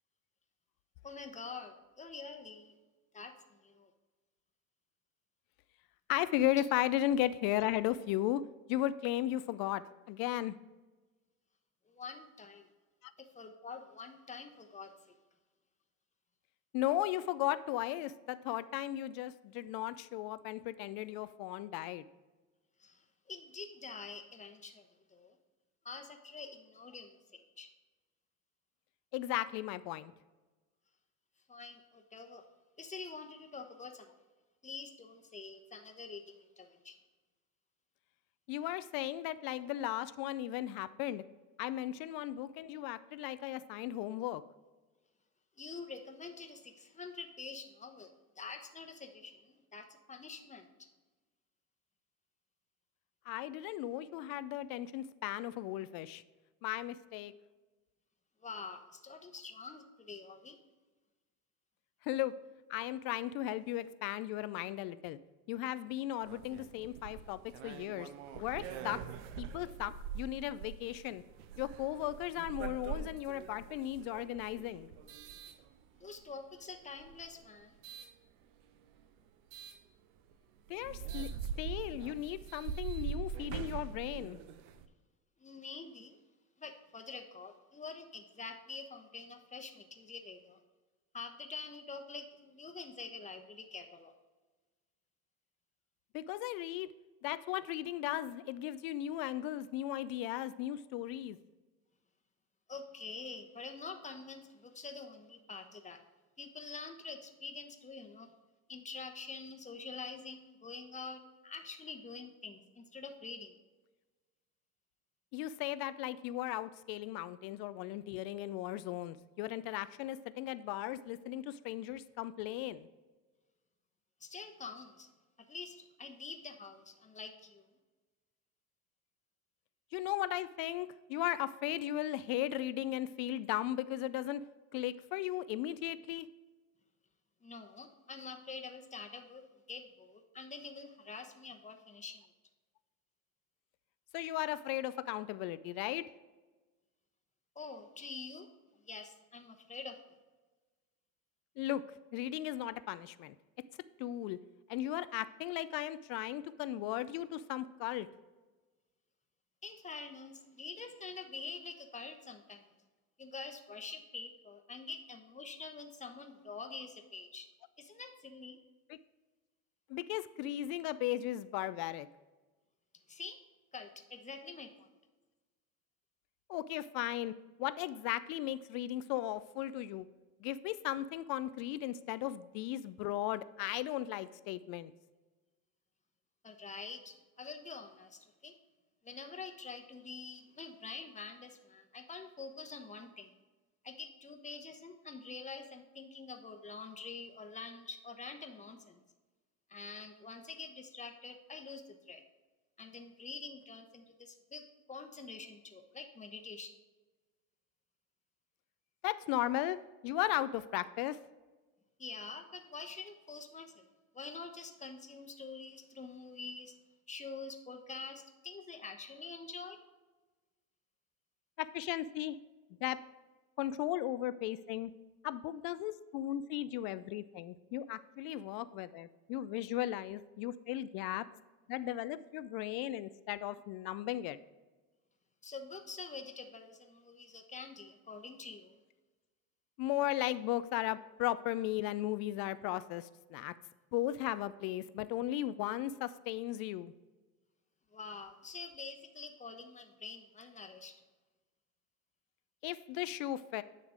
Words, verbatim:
Oh my god, oh really? That's new. I figured if I didn't get here ahead of you, you would claim you forgot. Again. One time. I forgot one time for God's sake. No, you forgot twice. The third time you just did not show up and pretended your phone died. It did die eventually though, hours after I ignored your message. Exactly my point. Fine, whatever. You said you wanted to talk about something. Please don't say it's another reading intervention. You are saying that like the last one even happened. I mentioned one book and you acted like I assigned homework. You recommended a six hundred page novel. That's not a suggestion, that's a punishment. I didn't know you had the attention span of a goldfish. My mistake. Wow, starting strong today, are we? Look, I am trying to help you expand your mind a little. You have been orbiting the same five topics Can for I one years. more? Work sucks, Yeah. people suck, you need a vacation. Your co-workers are But morons and your apartment needs organizing. Those topics are timeless, man. They are sl- stale. You need something new feeding your brain. Maybe, but for the record, you aren't exactly a fountain of fresh material either. Half the time you talk like you live inside a library catalog. Because I read, that's what reading does. It gives you new angles, new ideas, new stories. Okay, but I'm not convinced books are the only part of that. People learn through experience too, you know. Interaction, socializing, going out, actually doing things instead of reading. You say that like you are out scaling mountains or volunteering in war zones. Your interaction is sitting at bars listening to strangers complain. Still counts. At least I leave the house, unlike you. You know what I think? You are afraid you will hate reading and feel dumb because it doesn't click for you immediately. No, I'm afraid I will start a book, get bored, and then you will harass me about finishing it. So you are afraid of accountability, right? Oh, to you? Yes, I'm afraid of it. Look, reading is not a punishment. It's a tool. And you are acting like I am trying to convert you to some cult. In fairness, leaders kind of behave like a cult sometimes. You guys worship paper and get emotional when someone dog eats a page. Isn't that silly? Be- Because creasing a page is barbaric. See? Cult. Exactly my point. Okay, fine. What exactly makes reading so awful to you? Give me something concrete instead of these broad, I don't like statements. Alright, I will be honest, okay? Whenever I try to read, my brain wanders, man. I can't focus on one thing. I get two pages in and realize I'm thinking about laundry or lunch or random nonsense. And once I get distracted, I lose the thread. And then reading turns into this big concentration chore, like meditation. That's normal. You are out of practice. Yeah, but why should I force myself? Why not just consume stories through movies, shows, podcasts, things I actually enjoy? Efficiency, depth, control over pacing. A book doesn't spoon feed you everything. You actually work with it. You visualize, you fill gaps that develops your brain instead of numbing it. So books are vegetables and movies are candy, according to you. More like books are a proper meal and movies are processed snacks. Both have a place, but only one sustains you. Wow, so you're basically calling my brain malnourished. If the shoe fits.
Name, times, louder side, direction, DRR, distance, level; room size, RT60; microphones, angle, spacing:
voice 1, 1.0-2.7 3.1-3.9 11.9-12.7 13.2-14.9 22.8-25.4 25.8-27.7 31.5-32.4 32.8-34.1 34.6-37.0 45.6-50.7 58.4-60.6 75.9-77.8 85.4-86.2 86.6-90.6 91.1-94.1 102.7-106.0 106.4-108.3 108.7-113.5 124.2-125.1 125.5-127.7 137.4-142.2 147.6-148.5 148.9-150.0 159.6-162.7 163.2-167.5 167.8-168.6 173.1-173.4 173.7-174.9 186.4-188.5 189.0-193.3 193.8-199.0 199.7-202.2 202.8-206.7 212.0-213.9 214.1-216.8 217.1-219.8 235.4-238.7 247.9-250.9, left 4 dB, 15° left, 4 dB, 1.0 m, -46 dB
voice 2, 6.1-8.4 8.7-9.8 10.1-10.6 13.0-13.1 16.7-22.0 29.1-30.1 38.5-41.2 41.6-44.4 53.3-56.2 56.6-57.3 62.0-62.3 62.7-65.2 65.5-69.0 69.4-71.2 71.6-74.9 80.7-81.3 81.6-84.4 96.1-96.9 97.2-101.4 115.3-122.9 129.9-134.4 134.7-136.3 144.1-146.0 151.6-151.8 152.1-153.3 154.0-154.4 154.7-158.1 169.9-172.1 176.5-177.3 177.6-180.1 180.4-184.9 209.0-211.2 221.6-222.4 222.8-223.0 223.6-224.9 225.2-231.3 231.7-234.4 239.8-243.5 243.9-246.9 252.6-253.6, left 14 dB, 60° left, 15 dB, 0.5 m, -36 dB
sound 1, 66.2-76.2 76.9-78.1 79.5-79.8 80.3-80.4 80.7-84.9, right 6 dB, 80° right, 0.7 m, -43 dB
9.5 x 3.3 x 5.0 m, 1.2 s
supercardioid pair, 90°, 41 cm